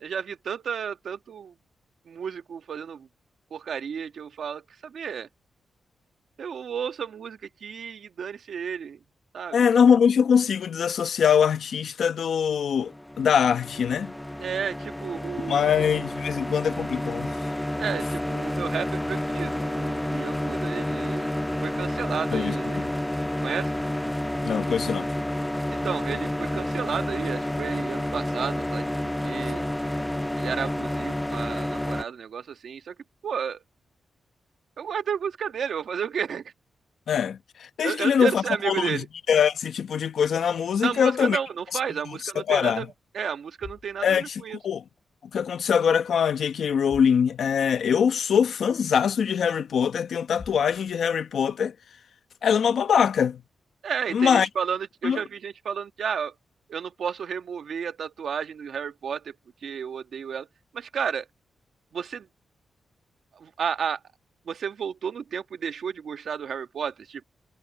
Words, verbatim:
Eu já vi tanta, tanto músico fazendo porcaria que eu falo, quer saber? Eu ouço a música aqui e dane-se ele, sabe? É, normalmente eu consigo desassociar o artista do da arte, né? É, tipo, o, Mas de vez em quando é complicado. é, tipo, o meu rapper preferido. E eu, ele foi cancelado aí, Conheço. conhece? Não, conheço não. Então, ele foi cancelado aí, acho que foi ano passado, sabe? Que ele era abusivo com a namorada, um negócio assim. Só que, pô, eu gosto da música dele, vou fazer o quê? É. Eu, Desde que eu ele não não quero ser faça amigo apologia dele. a esse tipo de coisa na Na música, eu música também não, não faz. A consigo música não tem nada. separar. É, a música não tem nada a É ver com tipo isso. o que aconteceu agora com a J K. Rowling. É, eu sou fãzaço de Harry Potter, tenho tatuagem de Harry Potter. Ela é uma babaca. É, e tem Mas gente falando, eu já vi gente falando que, ah, eu não posso remover a tatuagem do Harry Potter porque eu odeio ela. Mas, cara, você, a, a, você voltou no tempo e deixou de gostar do Harry Potter? Tipo,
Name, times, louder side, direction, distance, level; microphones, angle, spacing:
voice 1, 0.0-1.5 2.1-3.1 3.5-5.3 6.4-9.0 9.3-9.7 14.4-15.7 17.8-21.3 21.6-22.8 23.4-23.7 25.7-28.9 29.2-29.6 30.3-32.9 33.2-33.6 34.8-36.4 37.8-39.1 40.8-42.9 43.1-44.6 53.8-56.3 56.7-59.3 59.6-60.5 60.7-61.2 61.9-62.3 63.3-64.0 64.5-67.2, right 7 dB, 60° right, 1.6 m, -32 dB
voice 2, 9.5-14.1 15.5-17.3 22.3-22.9 24.4-25.1 37.1-39.0 39.3-41.4 42.4-42.8 44.0-44.8 45.3-51.7 52.4-53.4 54.1-54.5 55.0-55.2, left 7 dB, 65° left, 1.0 m, -23 dB
Speedboat Outboard Motors Tidore Indonesia, 12.8-32.0, left 1 dB, 5° left, 0.4 m, -30 dB
sound 1, 42.2-42.3 42.6-42.9 43.4-45.2 45.5-46.2 46.4-46.5 46.8-47.8 48.2-48.3 48.9-49.0 50.0-50.1 50.3-51.3, left 4 dB, 35° left, 5.1 m, -50 dB
wide cardioid pair, 175°, 0 cm